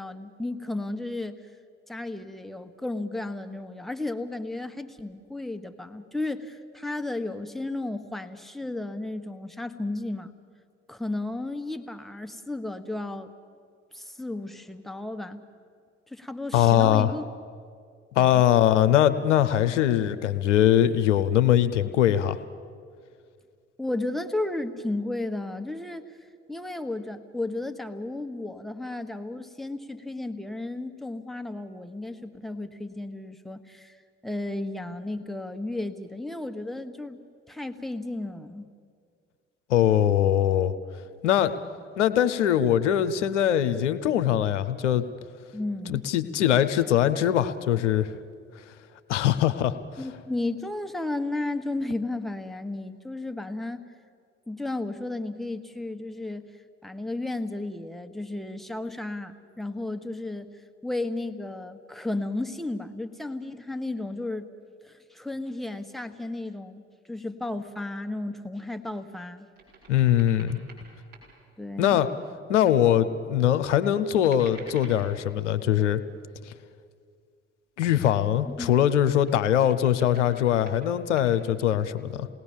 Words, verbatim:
你可能就是家里得有各种各样的那种药，而且我感觉还挺贵的吧，就是它的有些那种缓释的那种杀虫剂嘛，可能一板四个就要四五十刀吧，就差不多十刀一啊个。啊，那那还是感觉有那么一点贵哈。我觉得就是挺贵的，就是因为我觉我觉得，假如我的话，假如先去推荐别人种花的话，我应该是不太会推荐，就是说，呃，养那个月季的，因为我觉得就是太费劲了。哦，那那但是我这现在已经种上了呀，就就嗯，既既来之则安之吧，就是，哈哈。你种上了，那就没办法了呀。你就是把它，就像我说的，你可以去，就是把那个院子里就是消杀，然后就是为那个可能性吧，就降低它那种就是春天、夏天那种就是爆发那种虫害爆发。嗯，对，那那我能还能做做点儿什么呢？就是预防，除了就是说打药做消杀之外，还能再就做点儿什么呢？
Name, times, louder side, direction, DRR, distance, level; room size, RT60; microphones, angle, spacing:
voice 1, 0.0-1.4 1.9-10.3 10.9-13.3 13.9-15.4 16.1-17.3 18.2-18.4 23.8-26.1 26.5-34.0 34.2-37.2 37.5-38.7 45.5-46.1 50.0-53.8 54.5-56.4 56.8-64.5 64.8-66.8 67.1-69.5 71.6-72.0 78.4-78.7, left 2 dB, ahead, 6 dB, 1.4 m, -33 dB
voice 2, 16.5-17.1 18.1-22.4 39.7-40.7 41.2-41.6 42.0-45.0 45.9-48.1 49.1-49.8 69.9-70.6 71.8-72.1 72.5-76.0 77.8-82.3, left 11 dB, 80° left, 12 dB, 0.8 m, -22 dB
sound 1, 69.5-70.9 71.1-71.3 74.2-75.3 78.4-81.4, right 3 dB, 70° right, 6.9 m, -50 dB
28.0 x 19.0 x 7.1 m, 2.2 s
figure-of-eight pair, 45°, 35 cm